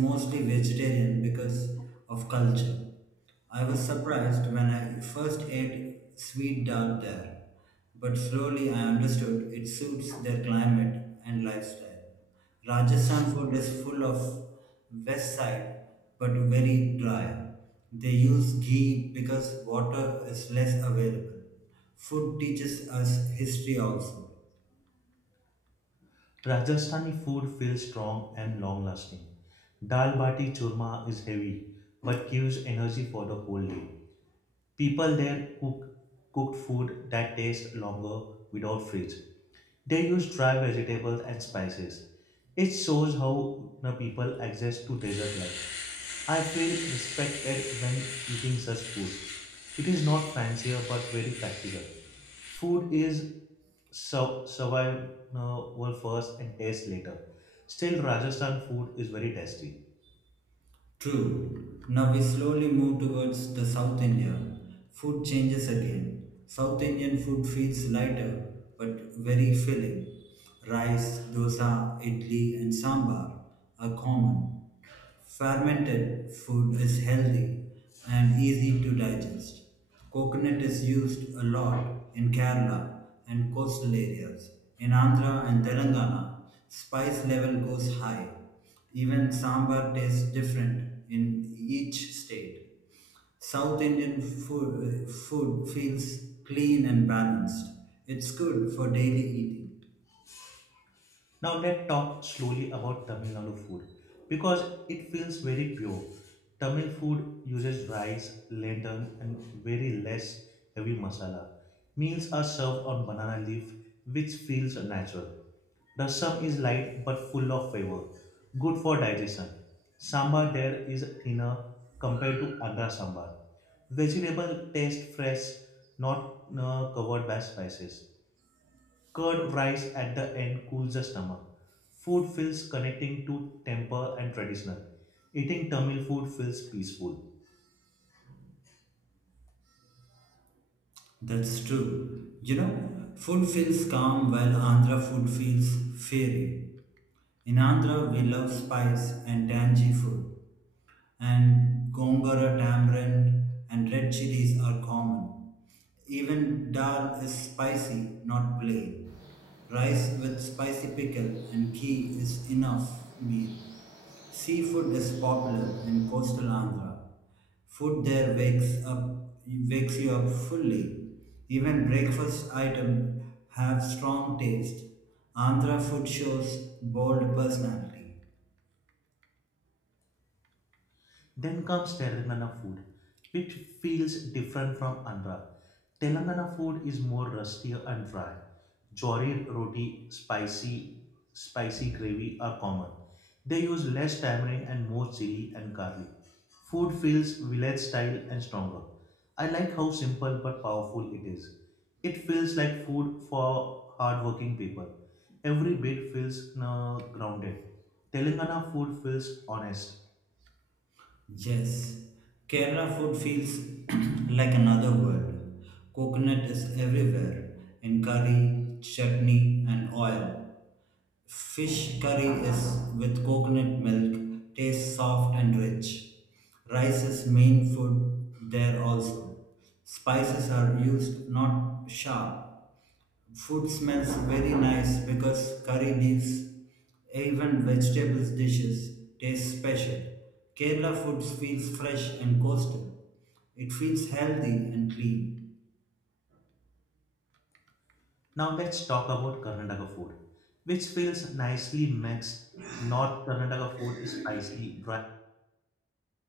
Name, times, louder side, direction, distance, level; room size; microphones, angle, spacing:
voice 1, 0.0-2.9 3.5-7.4 8.0-12.0 12.6-14.5 14.9-15.8 16.2-17.5 17.9-21.4 22.0-24.3 61.0-70.2 70.6-73.4 73.8-77.7 78.0-79.6 80.1-84.5 84.8-86.4 86.7-88.5 88.9-92.5 93.4-97.8 98.1-99.7 122.2-122.5 141.2-146.7 147.5-150.4 151.2-155.5 156.1-159.1 159.7-163.8 164.3-167.1 167.7-171.1 171.5-174.9 175.3-178.1 211.3-212.1 212.5-220.6 221.3-226.1 226.7-229.4 229.9-232.6 233.3-236.6 237.1-240.2 240.6-243.0 243.6-245.5 252.5-253.0 253.8-254.6, right 4 dB, 80° right, 0.3 m, -28 dB
voice 2, 26.4-29.3 29.8-31.6 32.0-33.9 34.8-35.8 36.3-38.2 38.5-39.2 39.9-42.0 42.6-45.5 46.3-49.2 49.8-51.9 52.5-53.3 53.9-57.2 57.7-59.8 78.0-78.1 81.7-81.8 100.3-100.6 101.4-103.8 104.1-106.1 106.6-110.4 110.8-111.5 112.0-113.6 114.1-115.3 116.0-118.1 118.5-119.5 120.0-121.6 122.0-123.3 123.9-125.5 126.0-128.0 129.1-131.4 132.0-134.8 135.3-137.2 181.4-182.8 183.3-185.4 186.0-188.4 188.9-190.9 191.3-192.9 193.5-196.1 196.7-198.8 199.4-201.5 202.0-204.9 205.4-207.6 208.1-209.9 248.4-250.1 250.7-252.4 252.8-255.0, left 1 dB, 15° left, 0.3 m, -31 dB
Domestic sounds home sounds, 44.3-44.4 44.8-52.6, left 4 dB, 85° left, 0.5 m, -40 dB
sound 1, 159.0-166.1, equal, 20° right, 0.7 m, -52 dB
2.7 x 2.7 x 2.5 m
head